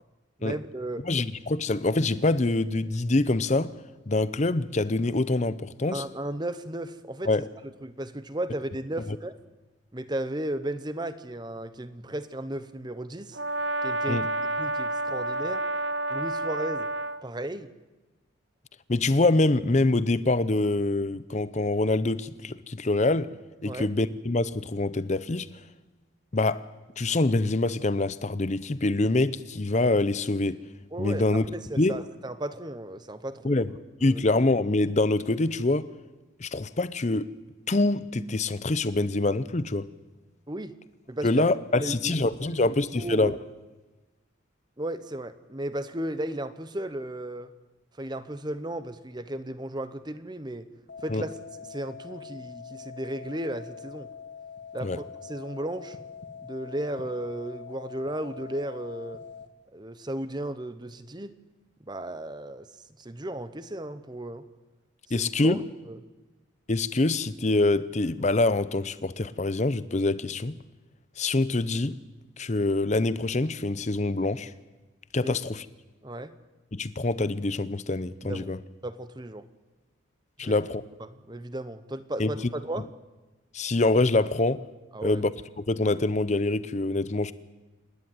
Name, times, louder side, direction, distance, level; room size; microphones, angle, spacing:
voice 1, 0.4-1.0 5.9-7.3 7.8-9.3 9.9-13.4 13.8-14.3 14.6-15.6 16.1-16.9 17.2-17.7 23.6-23.9 30.9-33.6 34.0-34.2 40.5-40.7 41.1-41.4 41.8-42.6 42.9-43.3 44.8-47.5 48.0-50.7 51.0-51.3 51.6-54.1 54.7-56.0 56.4-59.2 59.7-61.3 61.8-62.7 63.0-64.5 65.1-66.0 75.2-75.4 76.0-76.3 78.2-78.5 78.8-79.5 80.4-80.6 81.0-82.9 84.9-85.2, right 1 dB, 20° right, 0.9 m, -35 dB
voice 2, 1.0-3.7 4.1-6.0 7.3-7.5 14.1-14.2 18.9-23.3 23.6-25.5 26.3-26.7 27.0-30.6 31.0-31.5 31.8-32.0 33.4-33.7 34.0-35.9 36.4-37.3 37.7-39.9 41.2-43.3 51.1-51.2 54.8-55.0 65.1-65.6 66.7-70.6 71.2-72.0 72.4-74.5 75.1-75.6 76.7-78.6 80.4-80.8 82.2-82.3 83.5-84.6 85.0-85.3 85.6-87.3, left 2 dB, 35° left, 0.7 m, -25 dB
Brass instrument, 13.3-17.2, right 2 dB, 60° right, 0.7 m, -29 dB
sound 1, 50.9-59.5, left 6 dB, 55° left, 1.7 m, -44 dB
27.5 x 10.5 x 9.5 m
head